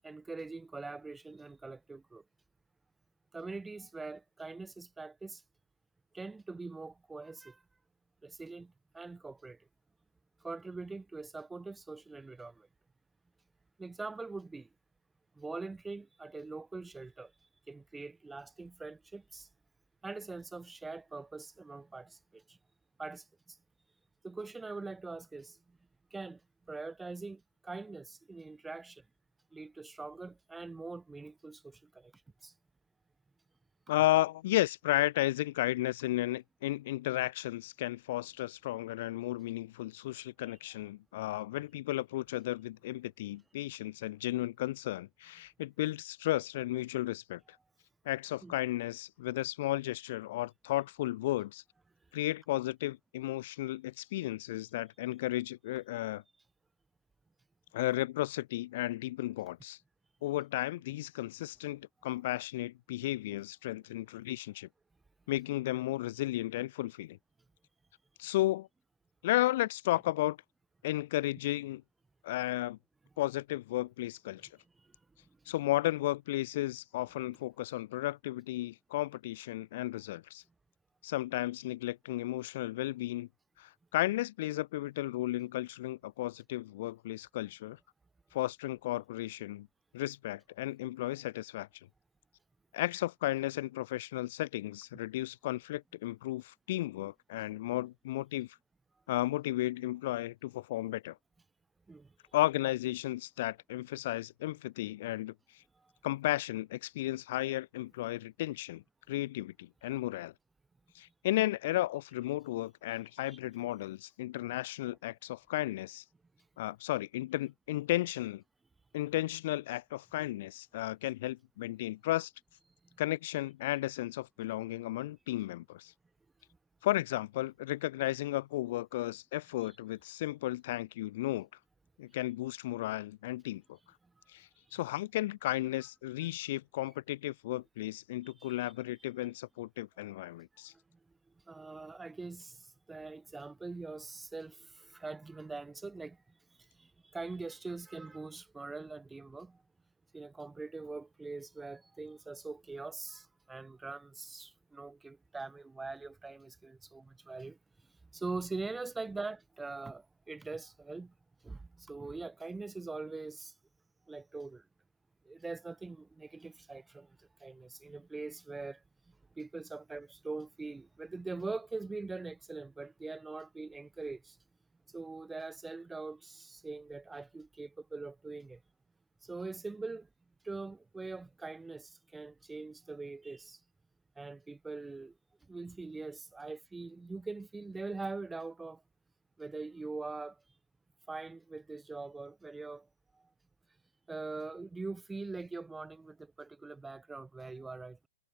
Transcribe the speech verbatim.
encouraging collaboration and collective growth. Communities where kindness is practiced tend to be more cohesive, resilient, and cooperative, contributing to a supportive social environment. An example would be volunteering at a local shelter can create lasting friendships and a sense of shared purpose among participants. participants. The question I would like to ask is, can prioritizing kindness in interaction lead to stronger and more meaningful social connections? Uh, yes, prioritizing kindness in, an, in interactions can foster stronger and more meaningful social connection. Uh, when people approach others with empathy, patience, and genuine concern, it builds trust and mutual respect. Acts of kindness, whether small gesture or thoughtful words, create positive emotional experiences that encourage uh, uh, uh, reciprocity and deepen bonds. Over time, these consistent, compassionate behaviors strengthen relationship, making them more resilient and fulfilling. So now let's talk about encouraging uh, positive workplace culture. So modern workplaces often focus on productivity, competition, and results, sometimes neglecting emotional well-being. Kindness plays a pivotal role in culturing a positive workplace culture, fostering cooperation, respect, and employee satisfaction. Acts of kindness in professional settings reduce conflict, improve teamwork, and mo- motive, uh, motivate employee to perform better. Hmm. Organizations that emphasize empathy and compassion experience higher employee retention, creativity, and morale. In an era of remote work and hybrid models, international acts of kindness, uh, sorry, inten- intention, intentional act of kindness uh, can help maintain trust, connection, and a sense of belonging among team members. For example, recognizing a coworker's effort with simple thank you note can boost morale and teamwork. So, how can kindness reshape competitive workplace into collaborative and supportive environments? Uh, I guess the example yourself had given the answer. Like kind gestures can boost morale and teamwork. So in a competitive workplace where things are so chaos and runs no give time value of time is given so much value. So scenarios like that, uh, it does help. So yeah, kindness is always like total. There's nothing negative side from the kindness in a place where people sometimes don't feel whether their work has been done excellent, but they are not being encouraged. So there are self doubts saying that are you capable of doing it? So a simple term way of kindness can change the way it is, and people will feel yes. I feel you can feel they will have a doubt of whether you are fine with this job or whether you're uh, do you feel like you're bonding with a particular background where you are right now?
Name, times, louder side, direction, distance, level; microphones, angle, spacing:
voice 1, 0.0-2.2 3.3-5.4 6.1-7.6 8.2-9.6 10.4-12.7 13.8-14.7 15.4-17.3 17.7-19.5 20.0-22.6 23.0-23.2 24.2-25.6 26.1-26.4 26.7-29.0 29.5-32.1 32.4-32.5 48.4-48.6 101.9-102.1 113.3-113.4 138.2-138.6 141.5-146.2 146.8-149.6 150.1-157.6 158.1-161.1 161.4-163.5 164.1-164.6 165.3-167.1 167.4-168.8 169.4-174.4 174.9-178.6 179.2-180.1 180.4-183.6 184.2-185.1 185.5-188.8 189.4-190.4 191.1-192.9 194.1-198.1, right 3 dB, 5° right, 5.4 m, -43 dB
voice 2, 33.9-47.4 48.0-51.6 52.1-56.2 57.7-59.8 60.2-64.7 65.3-67.2 68.2-68.7 69.2-70.4 70.8-71.8 72.2-72.8 73.2-74.4 75.5-80.4 81.0-83.3 83.6-87.8 88.3-89.7 89.9-91.7 92.7-98.5 99.1-101.1 102.3-105.3 106.0-110.3 110.9-116.0 116.6-118.4 118.9-122.3 123.0-125.9 126.8-131.5 132.0-133.8 134.3-140.7, left 16 dB, 45° left, 4.8 m, -34 dB
hypercardioid pair, 125°, 0 cm